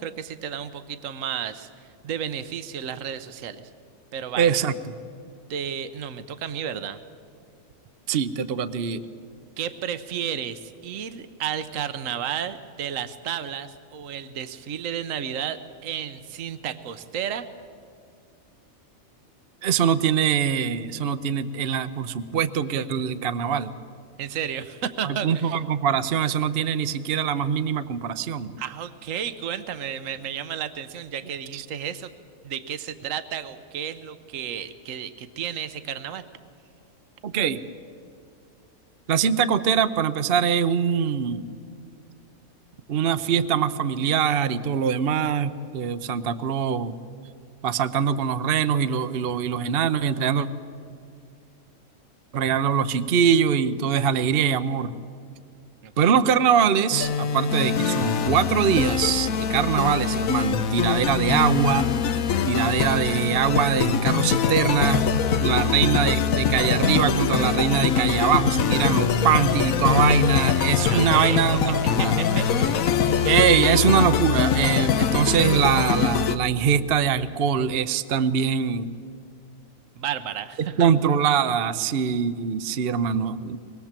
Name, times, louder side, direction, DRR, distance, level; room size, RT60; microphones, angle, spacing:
voice 1, 0.0-3.6 4.1-4.5 5.5-7.0 9.6-17.5 24.2-25.6 28.6-32.1 32.4-36.2 55.8-56.2 70.8-71.4 72.0-73.8 80.0-80.9, right 9 dB, 70° right, 11 dB, 1.2 m, -32 dB
voice 2, 4.4-4.7 8.1-9.0 19.6-23.7 25.0-28.5 31.5-31.6 37.2-37.6 39.1-41.4 42.9-46.9 47.6-50.5 52.3-54.9 56.0-61.9 62.5-65.1 65.4-72.1 73.2-78.9 80.8-83.6, right 8 dB, 50° right, 11 dB, 0.9 m, -23 dB
sound 1, 56.9-76.4, left 7 dB, 85° left, 1.3 m, -23 dB
24.5 x 20.5 x 7.4 m, 2.3 s
omnidirectional pair, 1.4 m